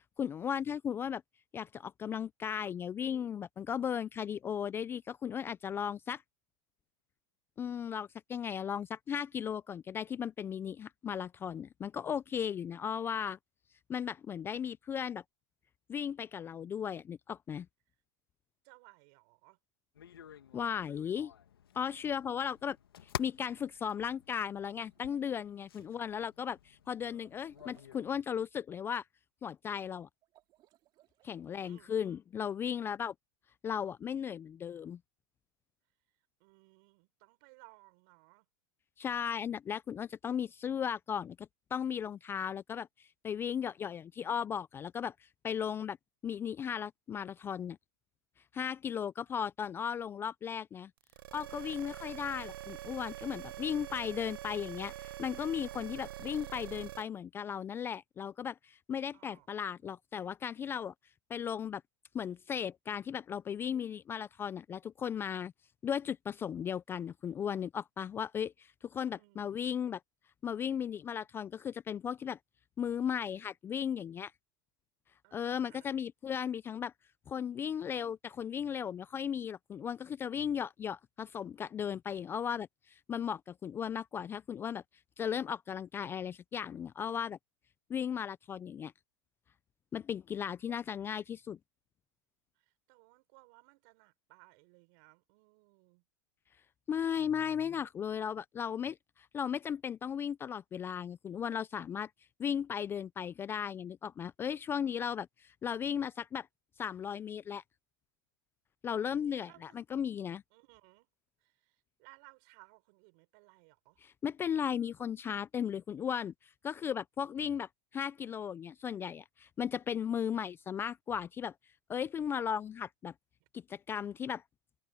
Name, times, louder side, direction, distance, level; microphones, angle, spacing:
voice 1, 0.2-1.2 1.5-6.2 7.6-13.4 13.9-15.2 15.9-17.7 20.5-21.3 21.7-22.8 23.0-29.0 29.4-30.1 31.2-33.1 33.6-35.0 39.0-46.0 46.2-47.8 48.5-50.9 51.3-60.9 61.3-61.8 62.1-65.5 65.8-70.0 70.4-72.4 72.8-74.3 75.3-76.9 77.3-84.8 85.2-87.4 87.9-88.9 89.9-91.6 96.9-102.1 102.4-106.5 106.8-107.6 108.8-110.4 114.0-121.5 121.9-123.1 123.5-124.4, left 8 dB, 20° left, 0.4 m, -36 dB
voice 2, 18.6-19.6 25.8-25.9 31.5-32.0 36.4-38.5 59.1-59.5 69.1-69.6 75.2-75.9 90.7-90.8 92.9-96.0 109.5-109.8 110.5-111.1 111.4-114.0 123.4-123.5, right 31 dB, 55° right, 4.6 m, -61 dB
sound 1, 19.9-28.2, left 9 dB, 90° left, 1.8 m, -49 dB
sound 2, 24.6-25.4 27.2-28.1 30.2-31.3, right 15 dB, 40° right, 2.8 m, -67 dB
sound 3, 51.0-57.0, right 13 dB, 75° right, 0.9 m, -45 dB
hypercardioid pair, 125°, 12 cm